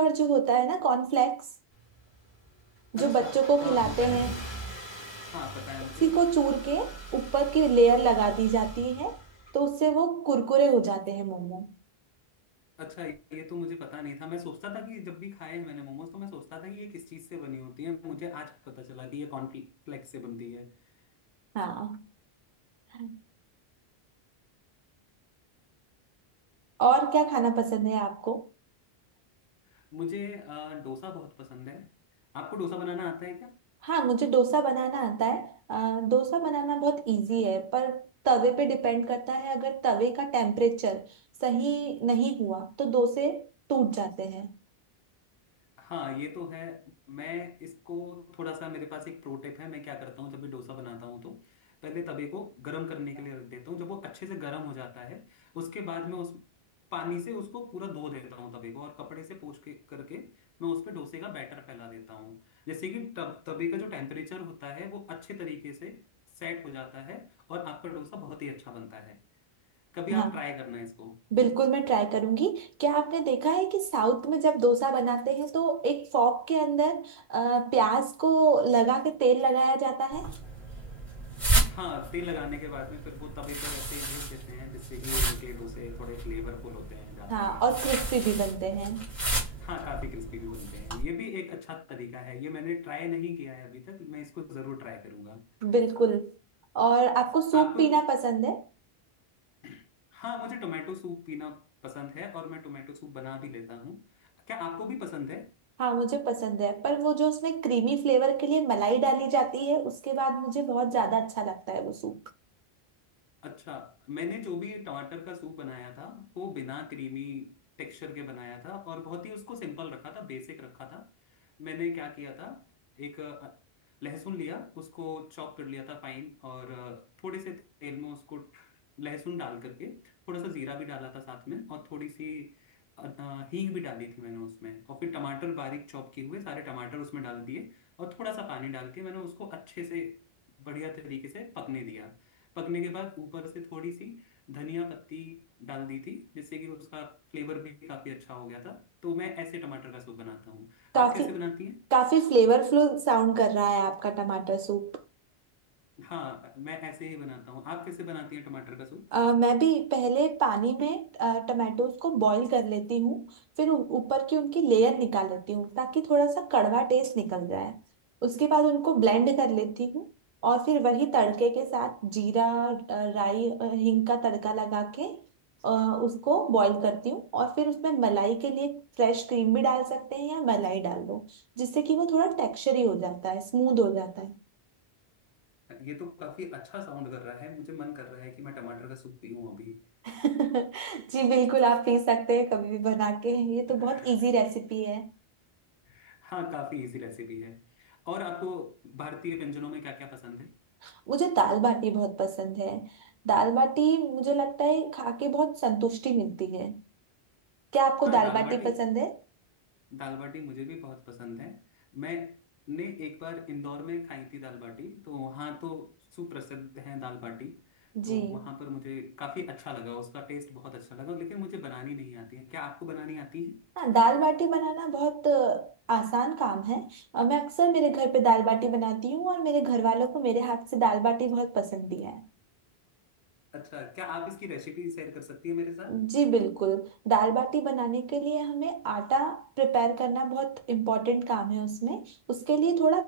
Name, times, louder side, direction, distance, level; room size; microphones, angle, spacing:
voice 1, 0.0-1.4 2.9-4.4 6.0-9.2 9.5-11.7 21.5-22.0 23.0-23.2 26.8-28.5 33.8-41.1 41.4-44.5 70.1-70.3 71.3-80.3 87.3-89.1 95.6-96.3 96.7-98.7 105.8-112.2 150.9-151.3 151.9-155.0 159.1-163.3 163.6-167.8 168.2-170.1 170.4-175.2 175.6-181.2 181.6-184.3 190.1-195.1 201.1-202.9 203.2-206.8 207.7-209.1 218.0-218.5 223.8-232.2 235.9-243.0, right 6 dB, 60° right, 0.6 m, -26 dB
Car / Engine starting, 1.7-9.9, right 2 dB, 25° left, 1.0 m, -41 dB
voice 2, 3.0-4.3 5.3-6.1 12.8-20.7 29.7-31.9 32.3-33.6 45.8-56.4 56.9-66.0 66.4-69.2 69.9-71.2 81.5-87.6 89.4-95.5 97.5-98.0 99.6-99.9 100.1-105.5 113.4-121.1 121.6-122.6 123.0-123.6 124.0-128.7 129.0-140.2 140.6-151.9 156.0-159.1 185.7-189.8 193.7-194.1 195.9-200.5 208.1-208.8 209.9-212.4 212.7-223.6 233.5-236.0, left 7 dB, 75° left, 0.9 m, -39 dB
sound 1, 80.1-91.0, right 1 dB, ahead, 1.6 m, -33 dB
3.5 x 2.5 x 3.8 m
omnidirectional pair, 1.0 m